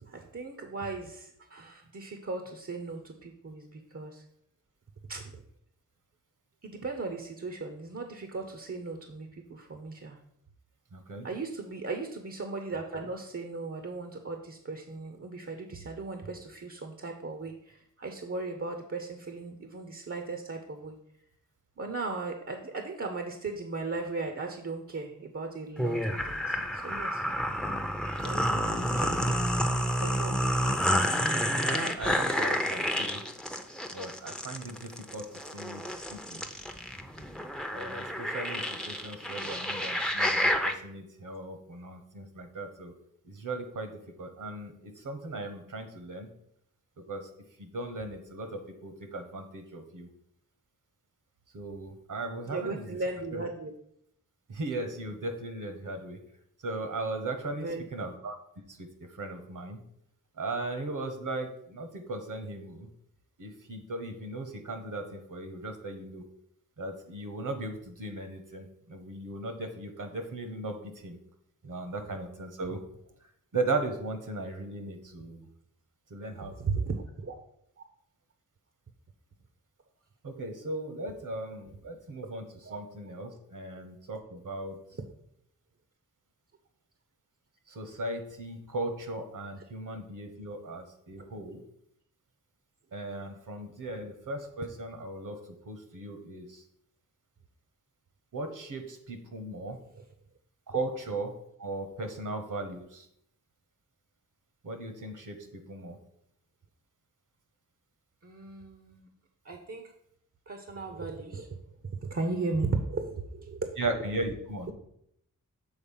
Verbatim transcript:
I think why it's difficult to say no to people is because it depends on the situation. It's not difficult to say no to me people for me, sha. Okay. I used to be I used to be somebody that cannot say no. I don't want to hurt this person. Maybe if I do this, I don't want the person to feel some type of way. I used to worry about the person feeling even the slightest type of way. But now I, I, I think I'm at the stage in my life where I actually don't care about a lot of Yeah. things. So yes. I understand your point, but I find it difficult to say no to people, uh, especially in situations where I know that maybe that person needs help or not, things like that. So it's really quite difficult, and it's something I am trying to learn because if you don't learn it, a lot of people take advantage of you. So I was You're having going this to learn the discussion. hard way. Yes, you definitely learned the hard way. So I was actually Very. speaking about this with a friend of mine, and he was like, nothing concern him. Oh. If he do, if he knows he can't do that thing for you, he'll just let you know that you will not be able to do him anything. And we- You will not def- you can definitely not beat him, you know, and that kind of thing. So that that is one thing I really need to to learn how to do. Okay, so let's um let's move on to something else and talk about society, culture, and human behavior as a whole. And from there, the first question I would love to pose to you is what shapes people more, culture or personal values? What do you think shapes people more? Mm, I think personal values. Can you hear me? Yeah, I can hear you. Go on.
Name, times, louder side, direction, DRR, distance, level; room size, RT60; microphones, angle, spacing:
voice 1, 0.0-4.2 5.1-5.4 6.6-10.2 11.2-21.0 21.8-27.2 28.2-29.2 30.0-30.5 52.4-53.7 57.5-58.1 76.6-77.3 82.6-82.8 91.2-91.3 108.2-109.1 109.4-109.9 110.5-111.6 111.9-113.8, right 3 dB, 40° right, 5 dB, 0.8 m, -37 dB
voice 2, 10.9-11.3 28.7-28.8 29.4-29.5 31.6-33.2 33.9-35.8 36.1-36.5 37.7-42.9 43.2-46.3 47.0-47.3 47.6-50.1 51.5-53.0 53.3-53.4 54.5-56.2 56.6-58.3 58.7-59.8 60.4-62.9 63.4-66.2 66.8-71.2 71.6-72.8 73.2-75.5 76.1-76.9 80.2-84.8 87.7-91.6 92.9-96.6 98.3-99.8 100.7-103.1 104.6-106.0 113.8-114.7, right 2 dB, 65° right, 6 dB, 1.2 m, -37 dB
sound 1, 25.8-40.7, equal, ahead, 0.6 m, -30 dB
7.2 x 3.9 x 5.5 m, 0.73 s
wide cardioid pair, 75°, 34 cm